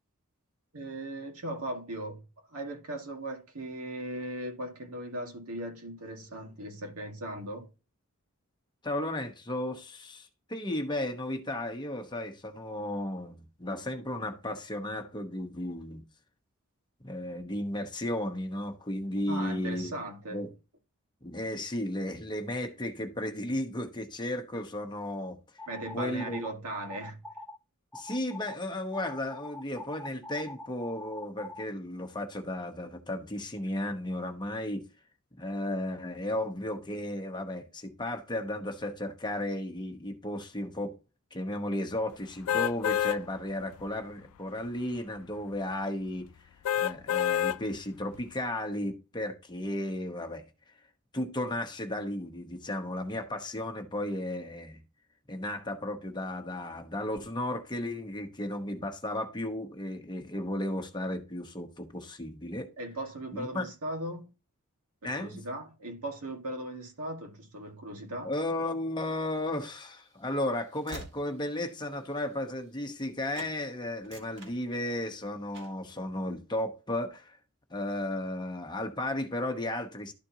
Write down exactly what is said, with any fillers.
Eh, ciao Fabio, hai per caso qualche, qualche novità su dei viaggi interessanti che stai organizzando? Ciao Lorenzo, sì, beh, novità, io sai, sono da sempre un appassionato di, di, eh, di immersioni, no? Ah, Quindi interessante. eh, sì, le, le mete che prediligo e che cerco sono Mete balneari quelle. lontane. Sì, beh, eh, guarda, oddio, poi nel tempo, perché lo faccio da, da- da tantissimi anni oramai, eh, è ovvio che, vabbè, si parte andandosi a cercare i, i posti un po', chiamiamoli esotici, dove c'è barriera colar- corallina, dove hai eh, eh, i pesci tropicali, perché, vabbè, tutto nasce da lì, diciamo, la mia passione poi è è nata proprio da- da- dallo snorkeling che non mi bastava più e, e- e volevo stare più sotto possibile. È il posto più bello dove sei Ma, stato? Per eh? curiosità? È il posto più bello dove sei stato? Giusto per curiosità? Um, allora, come, come bellezza naturale paesaggistica è, eh, le Maldive sono, sono il top, eh, al pari però di altri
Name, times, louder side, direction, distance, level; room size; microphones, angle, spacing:
voice 1, 0.7-2.2 2.5-7.7 19.3-20.4 25.7-27.2 62.8-64.3 65.0-68.3, right 1 dB, 85° right, 1.8 m, -38 dB
voice 2, 8.8-16.0 17.0-19.9 20.3-20.5 21.2-25.4 25.9-26.4 27.9-34.8 35.4-41.0 41.3-46.3 46.8-50.4 51.1-54.8 55.3-62.7 63.3-63.7 65.0-65.4 68.2-77.4 77.7-80.1, left 1 dB, 20° left, 1.0 m, -34 dB
sound 1, 25.6-26.5 26.9-27.6 27.9-28.6 28.9-31.6, left 2 dB, 5° left, 0.4 m, -43 dB
sound 2, 42.5-43.2 43.7-43.8 46.6-47.6 48.1-48.2, left 11 dB, 75° left, 0.3 m, -27 dB
Train / Slam, 69.5-73.1 73.3-73.6 73.9-75.1 75.5-75.9, right 1 dB, 55° right, 1.7 m, -49 dB
12.5 x 4.3 x 2.7 m
head